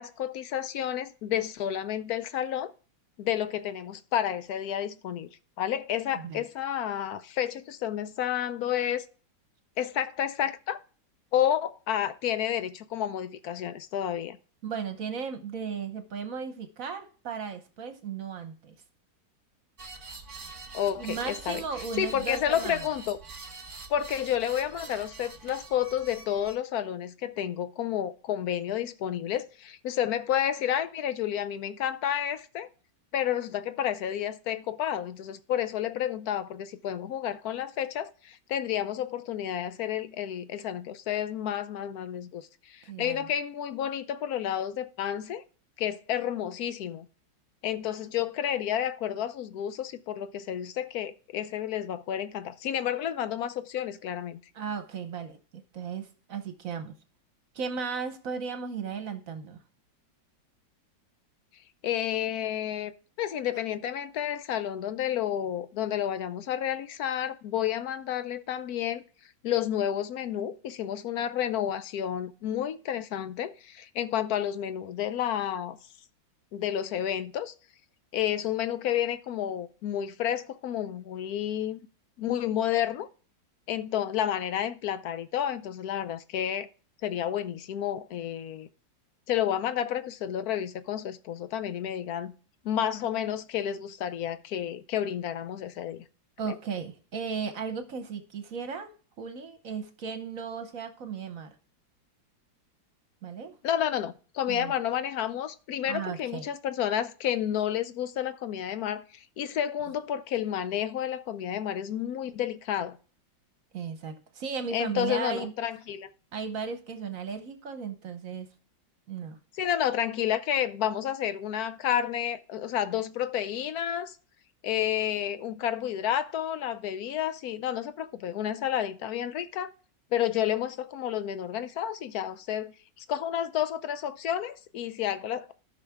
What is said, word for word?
las cotizaciones de solamente el salón de lo que tenemos para ese día disponible, ¿vale? Esa, Ujú. esa fecha que usted me está dando es exacta, exacta o ah, tiene derecho como a modificaciones todavía. Bueno, tiene de- se puede modificar para después, no antes. Ok, Y está bien. máximo Sí, unas porque dos se lo semanas. pregunto, porque yo le voy a mandar a usted las fotos de todos los salones que tengo como convenio disponibles. Y usted me puede decir, ay, mire, Julia, a mí me encanta este, pero resulta que para ese día esté copado. Entonces, por eso le preguntaba, porque si podemos jugar con las fechas, tendríamos oportunidad de hacer el, el, el salón que a ustedes más, más, más les guste. Hay uno Claro. que hay muy bonito por los lados de Pance, que es hermosísimo. Entonces yo creería de acuerdo a sus gustos y por lo que sé de usted que ese les va a poder encantar. Sin embargo, les mando más opciones, claramente. Ah, ok, vale. Entonces, así quedamos. ¿Qué más podríamos ir adelantando? Eh, pues independientemente del salón donde lo, donde lo vayamos a realizar, voy a mandarle también los nuevos menús. Hicimos una renovación muy interesante en cuanto a los menús de las, de los eventos. Es un menú que viene como muy fresco, como muy, muy moderno. Entonces, la manera de emplatar y todo. Entonces, la verdad es que sería buenísimo. eh, Se lo voy a mandar para que usted lo revise con su esposo también y me digan más o menos qué les gustaría que, que brindáramos ese día. Ok, ¿Vale? eh, algo que sí quisiera, Juli, es que no sea comida de mar, ¿vale? No, no, no, no. Comida de mar No. no manejamos. Primero Ah, porque hay ok. muchas personas que no les gusta la comida de mar y segundo porque el manejo de la comida de mar es muy delicado. Exacto. Sí, en mi Entonces, familia no, no, hay, tranquila. hay varios que son alérgicos, entonces, no. Sí, no, no, tranquila que vamos a hacer una carne, o sea, dos proteínas, eh, un carbohidrato, las bebidas y no, no se preocupe, una ensaladita bien rica, pero yo le muestro como los menús organizados y ya usted escoja unas dos o tres opciones y si algo, la-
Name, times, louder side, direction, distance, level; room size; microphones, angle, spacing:
voice 1, 0.0-2.7 3.2-5.3 5.6-9.0 9.8-10.8 11.3-14.4 20.7-21.6 22.0-23.2 23.9-32.7 33.1-45.4 45.8-47.1 47.6-54.4 61.8-62.9 63.2-69.0 69.4-75.8 76.5-77.5 78.1-81.8 82.2-83.1 83.7-86.7 87.0-88.7 89.3-92.3 92.6-96.0 96.4-96.6 103.6-113.0 114.7-116.1 119.6-124.2 124.6-129.7 130.1-135.5, left 10 dB, 70° left, 0.9 m, -30 dB
voice 2, 14.6-18.7 21.0-22.8 42.9-43.2 47.9-48.0 54.5-56.9 57.5-59.6 96.4-98.9 99.2-101.5 103.2-103.6 104.5-104.7 105.9-106.5 113.7-115.5 116.3-118.5 119.1-119.4, right 6 dB, 55° right, 1.2 m, -36 dB
sound 1, 19.8-26.6, right 4 dB, 35° right, 1.3 m, -44 dB
13.5 x 5.9 x 3.5 m
omnidirectional pair, 2.0 m